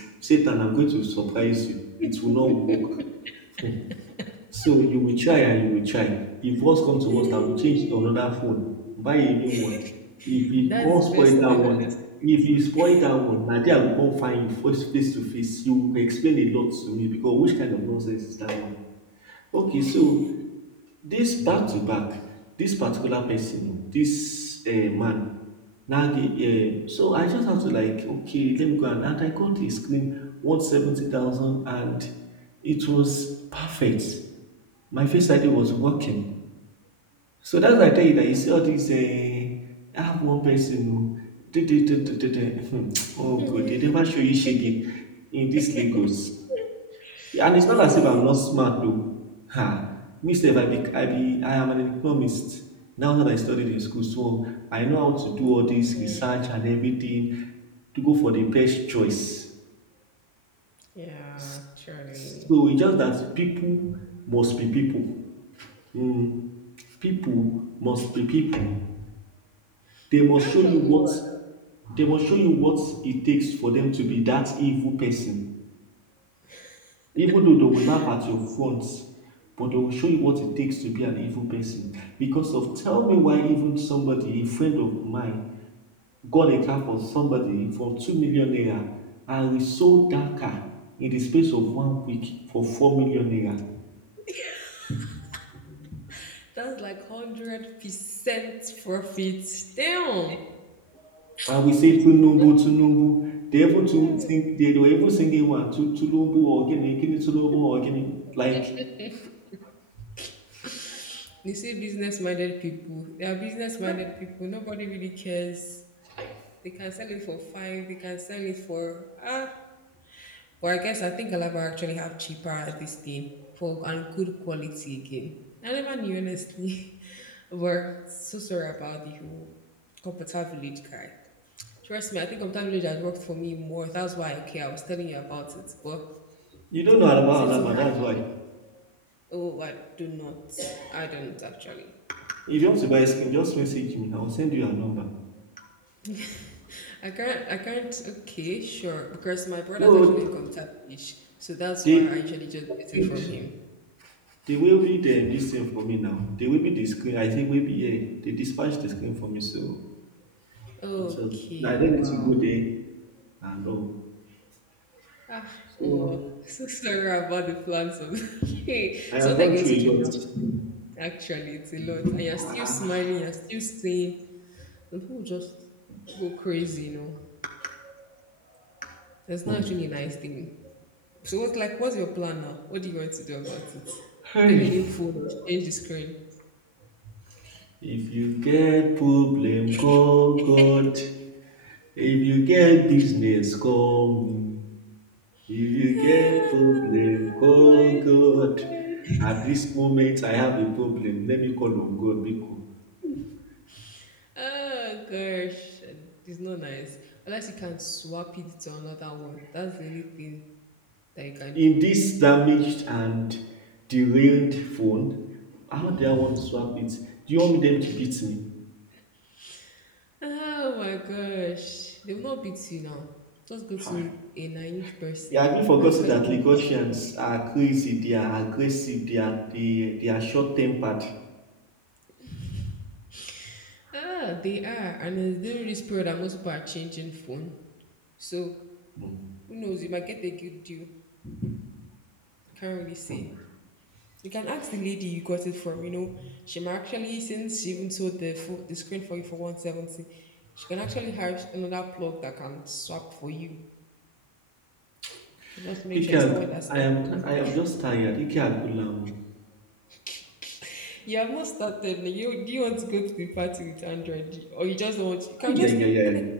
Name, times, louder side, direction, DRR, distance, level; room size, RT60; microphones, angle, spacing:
voice 1, 0.0-1.7 2.2-2.8 3.6-3.8 4.5-8.7 9.0-9.7 10.3-11.8 12.2-18.7 19.3-20.2 21.0-22.2 22.6-25.3 25.9-32.1 32.6-34.2 34.9-36.2 37.4-39.5 39.9-41.1 41.5-44.8 45.3-46.3 47.3-49.1 49.5-49.9 50.2-52.6 53.0-57.5 57.9-59.5 61.4-61.6 62.1-64.0 64.3-65.1 65.6-65.7 65.9-66.4 67.0-68.7 70.1-71.2 71.9-75.4 77.1-79.0 79.6-85.4 86.3-88.8 89.3-90.6 91.0-93.6 101.5-108.7 113.9-114.0 116.2-116.3 136.7-138.2 142.5-145.1 149.8-150.2 151.8-152.0 152.9-153.3 154.5-159.8 161.2-161.3 161.6-162.6 163.4-163.9 165.8-166.2 169.1-170.0 172.5-173.0 179.5-179.6 184.2-184.7 187.5-191.0 191.6-194.6 195.5-198.6 199.2-202.4 211.6-213.4 213.9-215.2 215.7-217.0 217.3-218.4 223.9-224.0 224.8-224.9 225.3-231.1 239.0-239.3 243.1-243.2 255.0-256.4 256.7-259.1 265.5-266.2, right 3 dB, 70° right, 5 dB, 1.9 m, -22 dB
voice 2, 2.0-2.8 3.6-3.7 4.2-4.3 4.6-4.7 7.1-8.2 8.6-8.9 9.4-9.9 10.2-11.9 12.8-13.1 19.8-20.0 35.8-36.1 43.4-44.0 44.4-44.5 45.7-45.8 46.5-48.6 55.5-56.3 60.9-62.5 68.0-68.1 69.9-70.1 70.4-71.4 76.4-76.9 77.7-78.1 94.3-100.4 101.4-101.6 102.4-102.5 103.5-104.3 107.7-107.9 108.5-109.2 109.5-109.6 110.2-115.8 116.6-119.6 120.1-125.3 125.6-129.5 130.0-131.1 131.8-136.0 136.5-136.6 137.4-137.8 139.3-142.4 145.6-145.7 146.0-153.5 160.7-162.3 165.3-170.6 170.9-174.2 174.5-175.5 176.1-177.2 177.4-177.8 178.8-179.0 179.3-180.5 181.2-184.1 184.5-186.2 189.7-190.0 195.4-198.0 198.3-199.5 203.0-203.3 203.7-210.4 211.2-211.8 215.8-216.4 217.4-217.5 217.8-218.0 218.9-219.0 219.3-219.9 220.2-223.1 223.5-225.5 225.8-226.4 226.9-227.0 232.2-232.8 233.1-237.5 238.2-238.6 239.5-240.9 241.2-241.7 242.6-243.3 244.2-253.6 255.6-257.6 259.9-266.2, equal, 5° left, 2 dB, 1.3 m, -33 dB
12.5 x 12.0 x 6.8 m, 1.1 s
omnidirectional pair, 1.3 m